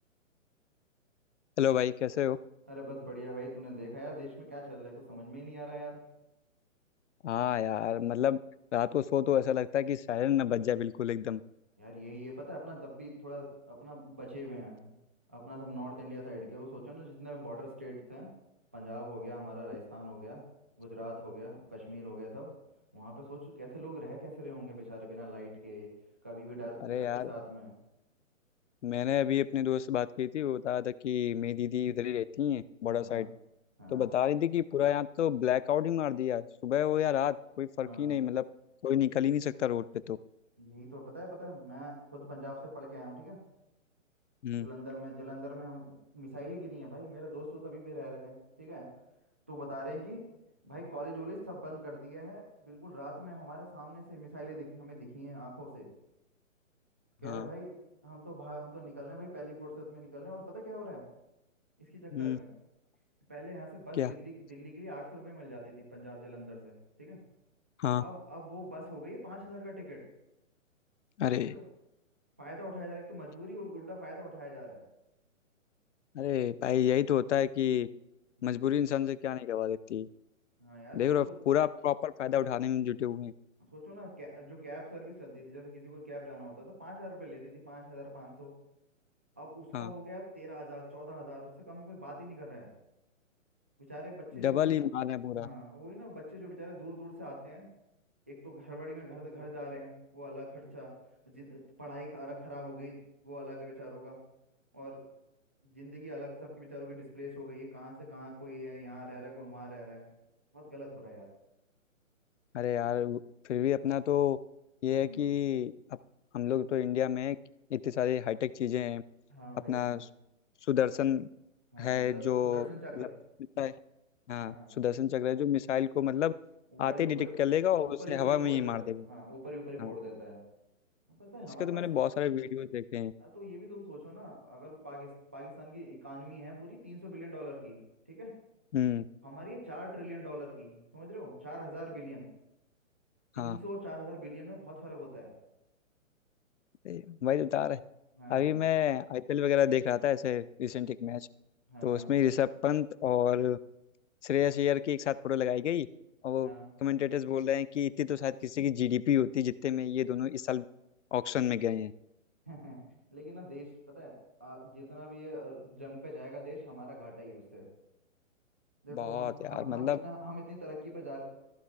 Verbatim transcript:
Hello भाई, कैसे हो? अरे बस बढ़िया भाई। तूने देखा यार देश में क्या चल रहा है? कुछ समझ में ही नहीं आ रहा यार। हाँ यार, मतलब रात को सो तो ऐसा लगता है कि सायरन न बज जाए, बिल्कुल एकदम। यार यही ये पता है अपना तब भी थोड़ा अपना बचे हुए हैं। अपना सब नॉर्थ इंडिया साइड के वो सोचो ना, जितने बॉर्डर स्टेट्स हैं। पंजाब हो गया, हमारा राजस्थान हो गया, गुजरात हो गया, कश्मीर हो गया, सब वहाँ पे सोचो कैसे लोग रह कैसे रहे होंगे बेचारे बिना लाइट के। कभी भी डर अरे सबके यार, साथ में। मैंने अभी अपने दोस्त से बात की थी। वो बता रहा था कि मेरी दीदी उधर ही रहती हैं, बॉर्डर हाँ। साइड। तो हाँ। बता रही थी कि पूरा यहाँ तो ब्लैकआउट ही मार दिया, सुबह हो या रात कोई फर्क ही नहीं, हाँ। मतलब कोई निकल ही नहीं सकता रोड पे तो। यही तो पता है पता है मैं खुद पंजाब से पढ़ के आया हूँ, ठीक है। हम्म। जलंधर में जलंधर में हम मिसाइलें गिरी हैं भाई, मेरे दोस्त लोग अभी भी रह रहे थे, ठीक है। तो बता रहे हैं कि भाई कॉलेज वॉलेज सब बंद कर दिए हैं। बिल्कुल रात में हमारे सामने से मिसाइलें दिखी, हमें दिखी हैं आंखों से। कह रहे हाँ। भाई हम तो बाहर हम तो निकल रहे हैं भाई, पहली फुर्सत में निकल रहे हैं, और पता क्या हो रहा है इसके चक्कर हम्म। में। पहले यहाँ से बस क्या? दिल्ली दिल्ली के लिए आठ सौ रुपये मिल जाती थी पंजाब जलंधर से, ठीक है। हाँ। अब अब वो बस हो गई पाँच हजार का टिकट। अरे। समझ रहे हो? फायदा उठाया जा रहा है, तो मजबूरी उल- उल्टा फायदा उठाया जा रहा है। अरे भाई, यही तो होता है कि मजबूरी इंसान से क्या नहीं करवा देती। हाँ यार देख रहे हो, सोचो। पूरा प्रॉपर फायदा उठाने में जुटे हुए हैं। सोचो ना, कै, जो कैब सर्विस चलती थी, जैसे किसी को कैब जाना होता था पाँच हजार रुपये लेती थी, पाँच हजार पाँच सौ। अब उसका हाँ। हो गया तेरह हजार, चौदह हजार, उससे कम कोई बात ही नहीं कर रहा है। बेचारे बच्चे जो डबल ही मार है पूरा। हाँ वही ना, बच्चे जो बेचारे दूर दूर से आते हैं। एक तो हड़बड़ी में घर से घर जा रहे हैं, वो अलग खर्चा। जिन पढ़ाई खरा खराब हो गई, वो अलग है बेचारों का। और जिंदगी अलग, सब बेचारों की डिस्प्लेस हो गई है, कहाँ से कहाँ, कोई है यहाँ रह रहा है, कोई वहाँ रह रहा है। बहुत गलत हो रहा है यार। अरे यार, फिर भी अपना तो ये है कि अब हम लोग तो इंडिया में इतनी सारी हाईटेक चीज़ें हैं। हाँ अपना भाई। सुदर्शन हाँ है सुदर जो, सुदर्शन चक्र। मतलब मिसाइल। हाँ, हाँ। सुदर्शन चक्र है जो मिसाइल को मतलब ऊपर आते ही ऊपर डिटेक्ट कर लेगा और ऊपर ही उसे ऊपर हवा ही में ही फोड़ मार देता है। देगा। हाँ ऊपर ही ऊपर ही हाँ। फोड़ देता है। पता है इसके तो हमारे मैंने पास। बहुत सारे वीडियोस देखे हैं। हाँ तो ये भी तुम सोचो ना, अगर पाकिस, पाकिस्तान की इकानमी है पूरी तीन सौ बिलियन डॉलर की, ठीक है। हम्म। हमारी है चार ट्रिलियन डॉलर की, समझ रहे हो, चार हजार बिलियन। तीन सौ हाँ। और चार हजार बिलियन में बहुत फर्क होता है। ए, वही तो बता रहे। अभी हाँ। मैं आईपीएल वगैरह देख रहा था ऐसे, रिसेंट एक मैच। तो हाँ। उसमें ऋषभ पंत और श्रेयस अय्यर की एक साथ फोटो लगाई गई। और वो हाँ। कमेंटेटर्स बोल रहे हैं कि इतनी तो शायद किसी की जीडीपी होती जितने में ये दोनों इस साल ऑक्शन में गए हैं। लेकिन ना देश पता है, आ, जितना भी ये अ, जंग पे जाएगा देश, हमारा घाटा ही है उससे। देखो हम बहुत यार, हम हम मतलब। इतना हम इतनी तरक्की पे जा रहे।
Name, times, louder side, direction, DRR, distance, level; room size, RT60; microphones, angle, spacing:
voice 1, 1.6-2.4 7.2-8.4 8.7-11.4 26.8-27.3 28.8-33.3 33.9-38.4 38.8-40.2 44.4-44.7 57.2-57.5 62.1-62.4 64.0-64.1 67.8-68.0 71.2-71.5 76.1-77.9 78.4-80.1 80.9-83.3 89.7-89.9 94.3-95.5 112.5-113.2 113.5-114.4 114.8-115.7 116.3-117.4 117.7-119.0 119.7-120.1 120.7-121.3 121.8-122.7 123.0-123.1 123.6-123.7 124.3-126.3 126.8-129.0 129.8-129.9 131.6-133.1 138.7-139.1 143.4-143.6 146.8-147.8 148.3-151.3 151.8-153.6 154.2-155.9 156.2-156.5 156.8-160.6 161.1-161.9 168.9-170.0, left 10 dB, 60° left, 16 dB, 0.5 m, -29 dB
voice 2, 2.7-6.0 11.8-14.9 15.3-18.3 18.7-20.4 20.8-22.5 22.9-25.9 26.2-27.7 32.9-33.3 33.8-34.1 37.8-38.1 40.6-43.4 44.5-48.9 49.5-50.2 50.6-55.9 57.2-57.7 58.0-61.0 61.8-62.5 63.3-67.2 68.0-70.0 71.3-71.7 72.4-74.8 78.4-78.6 80.6-81.4 83.7-88.5 89.4-92.7 93.9-94.8 95.3-97.7 98.3-100.9 101.3-103.0 103.2-104.2 104.7-105.0 105.6-110.1 110.5-111.3 114.9-115.3 119.3-120.0 121.7-123.1 124.4-124.7 126.7-127.3 127.8-130.4 131.1-131.8 133.2-137.8 138.1-138.3 139.2-142.3 143.3-145.3 148.1-148.6 151.7-152.2 156.4-156.7 162.5-162.8 163.1-167.7 168.8-171.2, equal, 10° right, -1 dB, 0.5 m, -44 dB
14.0 x 8.2 x 2.4 m, 0.90 s
hypercardioid pair, 170°, 40 cm